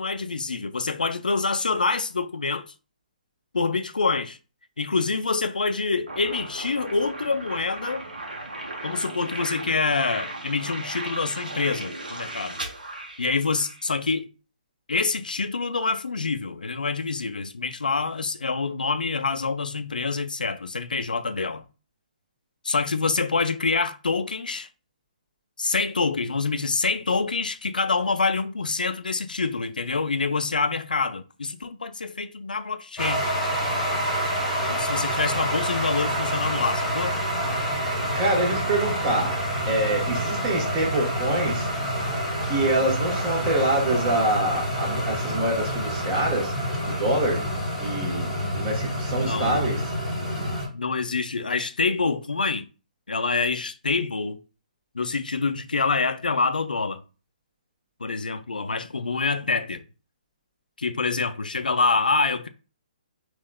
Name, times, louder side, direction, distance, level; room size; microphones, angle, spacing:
voice 1, 0.0-2.6 3.5-4.4 4.8-8.0 8.8-12.6 13.2-14.3 14.9-21.6 22.6-24.7 25.6-33.2 34.7-37.1 49.3-49.7 50.7-52.7 53.1-54.4 54.9-57.0 58.0-59.8 60.8-62.5, left 4 dB, 85° left, 0.4 m, -26 dB
sound 1, 6.1-13.9, right 2 dB, 90° right, 0.9 m, -36 dB
sound 2, 33.0-50.7, equal, 5° left, 1.5 m, -27 dB
voice 2, 38.1-39.4 39.6-41.7 42.4-46.5 46.9-47.4 47.8-49.8, right 1 dB, 30° right, 1.2 m, -25 dB
3.5 x 2.5 x 2.2 m
figure-of-eight pair, 135°, 5 cm